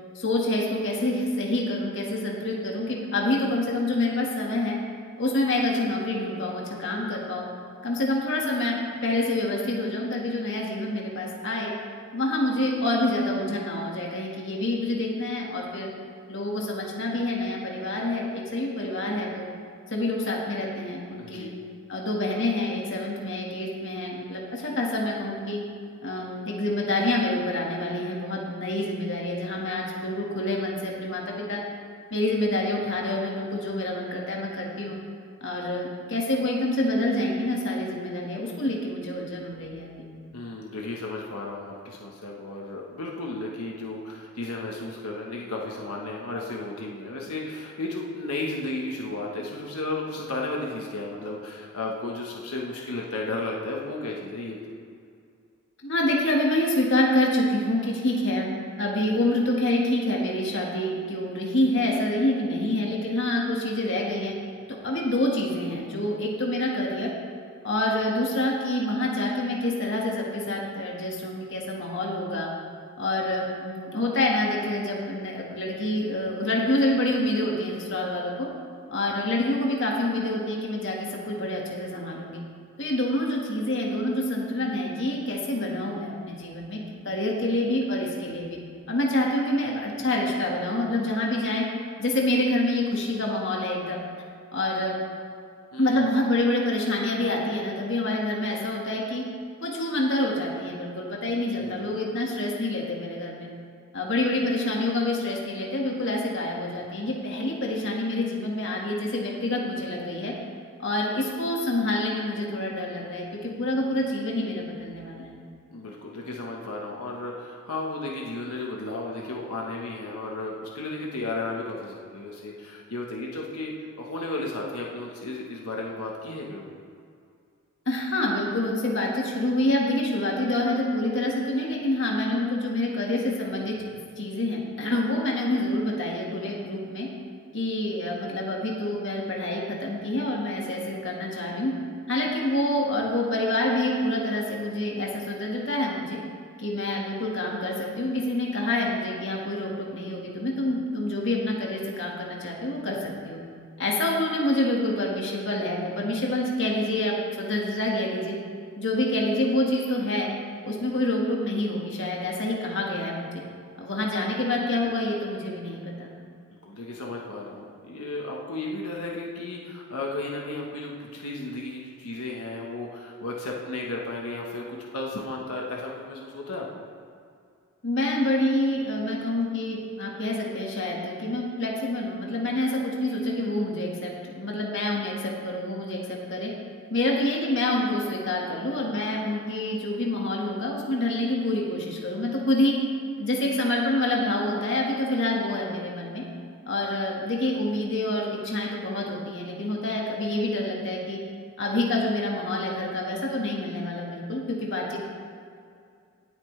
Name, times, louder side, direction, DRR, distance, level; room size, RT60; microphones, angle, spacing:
voice 1, 0.1-4.8 5.2-7.5 7.8-11.7 12.1-15.9 16.3-19.5 19.9-21.5 21.9-25.6 26.0-31.6 32.1-35.0 35.4-40.0 55.8-58.5 58.8-64.3 64.8-67.1 67.6-72.5 73.0-78.5 78.9-82.4 82.8-88.6 88.9-91.7 92.0-94.1 94.5-95.0 95.8-99.2 99.6-103.5 103.9-110.3 110.8-115.4 127.8-137.1 137.5-141.7 142.1-146.2 146.6-153.4 153.8-158.4 158.8-160.3 160.6-163.3 163.8-166.1 177.8-186.5 186.9-192.8 193.2-196.2 196.7-201.2 201.6-205.0, left 1 dB, 55° left, -2 dB, 1.8 m, -27 dB
voice 2, 21.2-21.5 40.3-54.8 95.7-96.1 101.6-101.8 115.7-123.7 124.0-126.8 164.8-164.9 166.6-176.7, left 2 dB, 90° left, -1 dB, 1.3 m, -34 dB
18.0 x 8.5 x 3.3 m, 2.3 s
head